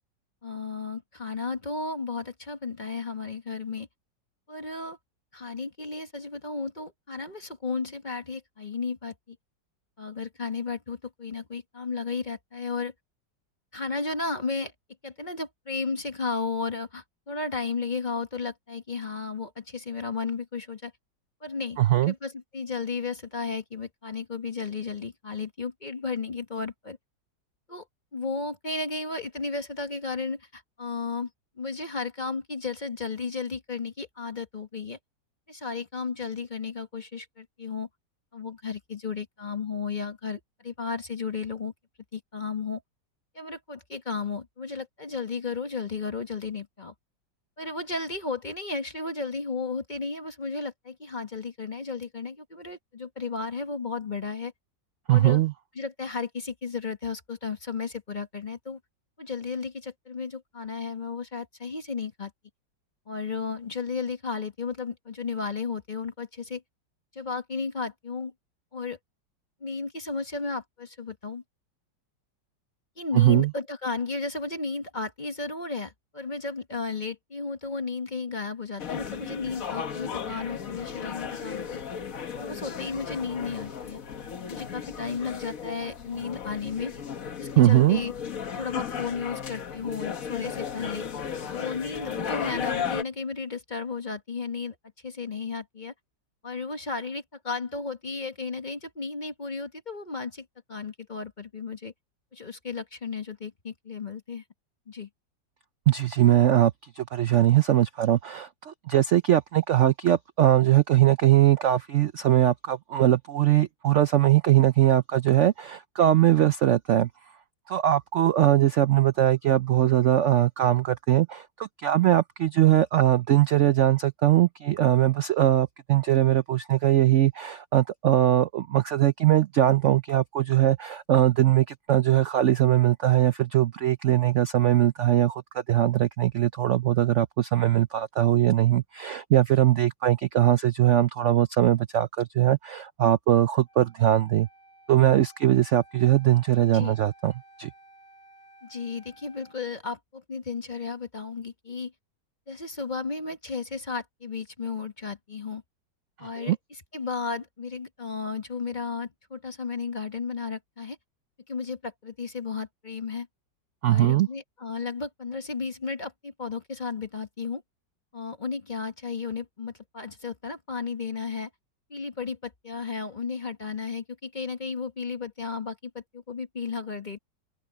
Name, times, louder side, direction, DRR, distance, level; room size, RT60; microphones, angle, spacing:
voice 1, 0.4-3.9 4.5-5.0 5.3-9.4 10.0-12.9 13.7-14.7 15.0-20.9 21.4-27.0 27.7-27.8 28.1-31.3 31.6-35.0 35.5-37.9 38.3-41.7 42.1-42.8 43.3-46.9 47.6-54.5 55.1-55.4 55.8-58.8 59.2-62.3 63.1-66.6 67.1-68.3 68.7-69.0 69.6-71.4 73.0-81.7 82.4-84.0 84.5-86.9 87.4-88.1 88.5-91.0 91.5-94.7 95.0-95.9 96.4-101.9 102.3-104.4 104.9-105.1 146.7-147.0 148.6-151.9 152.5-155.6 156.2-161.0 161.5-163.3 163.8-167.6 168.1-171.5 171.9-177.2, left 4 dB, 30° left, 1.2 m, -34 dB
voice 2, 21.8-22.1 55.1-55.5 73.1-73.5 87.6-88.0 105.9-117.1 117.7-144.5 144.9-147.3 147.6-147.7 156.2-156.6 163.8-164.3, right 12 dB, 80° right, 0.6 m, -21 dB
crowded-lecturehall, 78.8-93.0, left 7 dB, 50° left, 1.5 m, -35 dB
Wind instrument woodwind instrument, 143.6-149.6, right 2 dB, 70° left, 8.2 m, -55 dB
open air
omnidirectional pair, 2.0 m